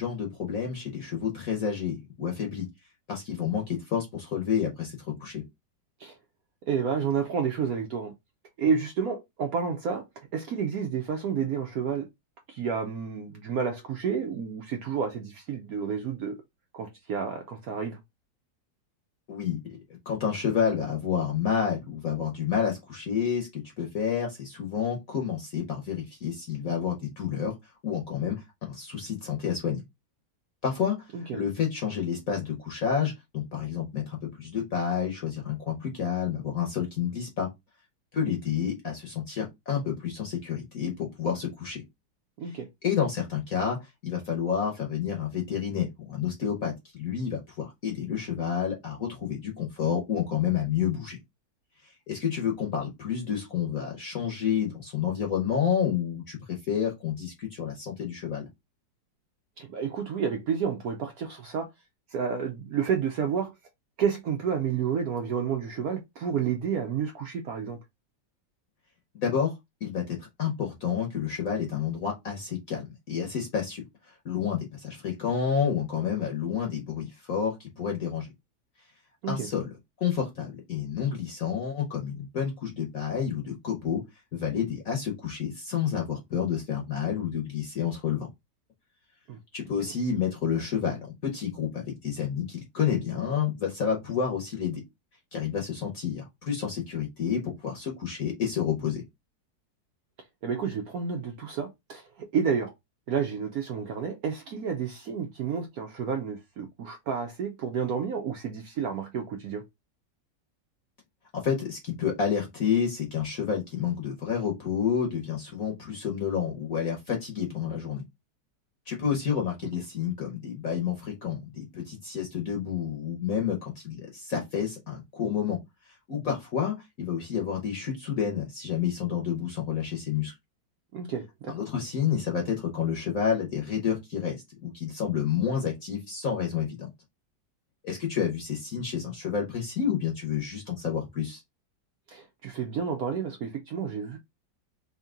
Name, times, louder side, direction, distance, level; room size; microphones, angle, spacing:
voice 1, 0.0-2.7 3.1-5.4 19.3-19.8 20.1-27.5 27.8-29.8 30.6-31.1 31.3-37.5 38.1-41.8 42.8-51.2 51.8-58.5 69.1-69.5 69.8-78.3 79.3-79.7 80.0-84.0 84.3-88.3 89.5-94.8 95.3-99.0 111.3-118.0 118.9-125.6 125.9-130.3 131.5-136.9 137.8-141.4, left 8 dB, 55° left, 1.2 m, -29 dB
voice 2, 6.7-8.1 8.6-10.1 10.3-12.1 12.5-16.4 16.7-18.0 31.1-31.4 42.4-42.7 59.6-61.7 62.1-63.5 64.0-67.8 79.2-79.5 89.3-89.4 89.8-89.9 100.4-102.7 103.1-109.6 130.9-131.6 142.1-144.2, right 6 dB, 65° right, 1.0 m, -30 dB
3.6 x 2.8 x 3.6 m
omnidirectional pair, 2.0 m